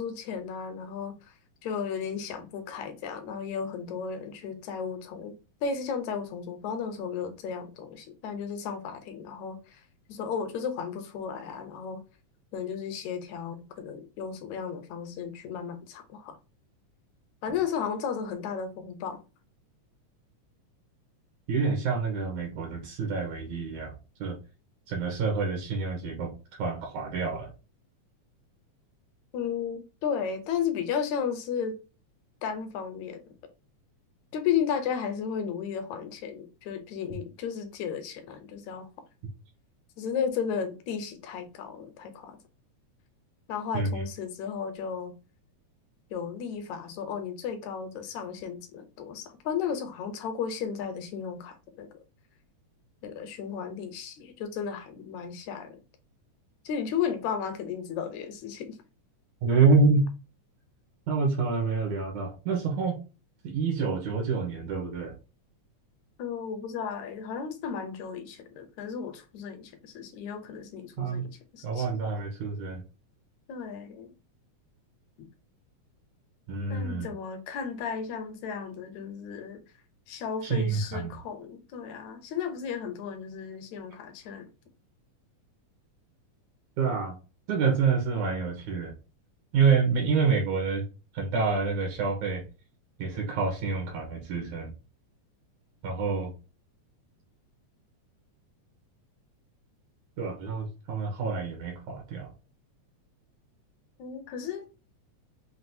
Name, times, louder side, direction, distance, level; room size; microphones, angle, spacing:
voice 1, 0.0-1.3 1.6-5.3 5.6-9.8 10.1-12.0 12.5-16.4 17.4-19.2 29.3-31.8 32.4-33.2 34.3-38.9 40.0-42.4 43.5-45.2 46.1-52.0 53.0-55.8 56.7-58.8 66.2-71.9 73.5-74.1 75.2-75.3 76.7-79.6 80.1-84.5 104.0-104.7, left 7 dB, 75° left, 1.8 m, -34 dB
voice 2, 21.5-23.9 24.2-24.4 24.9-26.3 26.6-27.5 43.7-44.0 59.4-60.1 61.1-63.0 63.4-65.1 71.0-71.3 71.6-72.8 76.5-77.1 80.4-81.2 86.8-87.2 87.5-88.9 89.5-90.8 91.1-92.5 93.0-94.7 95.8-96.3 100.2-102.3, right 4 dB, 75° right, 2.3 m, -27 dB
5.9 x 2.5 x 2.6 m
omnidirectional pair, 3.6 m